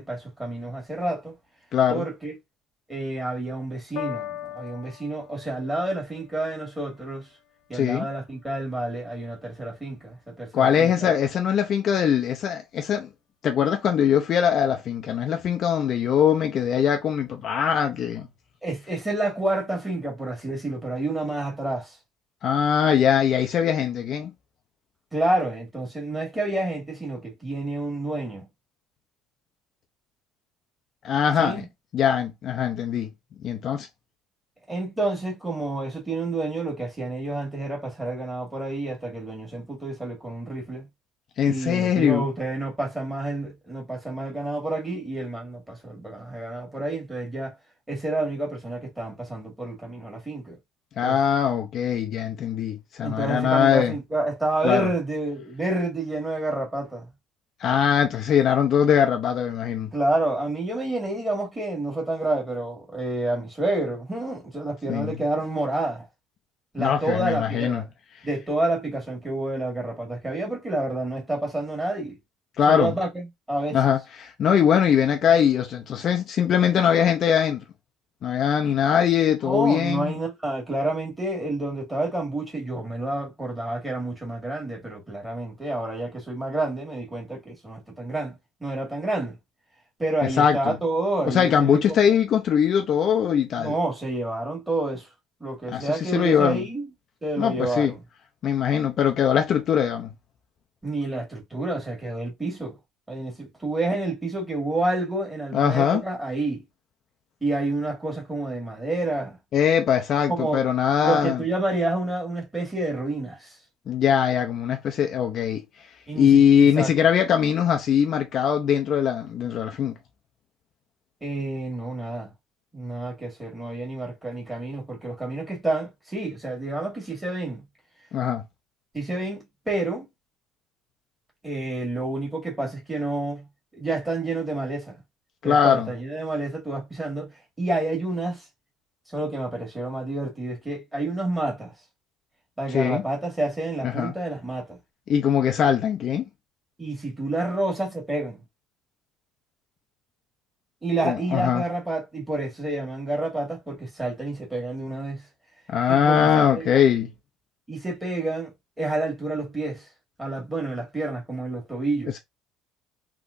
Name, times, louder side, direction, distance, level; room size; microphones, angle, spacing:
voice 1, 0.0-1.4 1.9-2.3 2.9-7.3 7.7-11.1 18.6-21.9 25.1-28.5 31.4-31.7 34.7-40.9 41.4-47.5 47.9-50.6 51.0-51.2 53.0-57.1 59.9-66.1 66.7-67.8 68.2-72.2 72.7-73.8 79.4-88.4 88.6-89.4 90.0-91.8 92.1-92.2 93.6-95.1 95.4-96.9 97.2-98.0 100.8-102.7 103.1-106.7 107.4-109.4 110.4-110.6 111.0-113.5 116.1-116.9 121.2-122.3 122.7-127.6 128.9-130.1 131.4-133.4 133.7-135.0 135.4-137.3 137.6-138.4 139.1-141.7 142.6-144.8 146.8-148.4 150.8-155.2 155.9-156.7 157.7-159.8 160.2-162.1, right 2 dB, 10° right, 1.7 m, -29 dB
voice 2, 1.7-2.1 7.7-8.1 10.5-13.1 13.4-18.3 22.4-24.3 31.0-31.6 31.9-33.1 33.4-33.9 41.4-42.3 51.0-53.9 54.6-54.9 57.6-59.9 64.9-65.2 66.8-67.8 72.6-72.9 73.7-77.6 78.2-80.2 90.2-90.7 91.3-93.7 95.7-96.6 97.4-97.9 98.4-100.1 105.5-106.0 109.5-111.4 113.9-115.6 116.2-119.9 128.1-128.4 135.4-135.9 142.7-143.0 143.8-144.1 145.1-146.3 151.0-151.6 155.7-157.1, left 8 dB, 45° left, 0.5 m, -21 dB
Piano, 3.9-10.5 11.3-11.4, left 12 dB, 75° left, 1.0 m, -42 dB
3.6 x 3.0 x 2.5 m
cardioid pair, 145°, 0 cm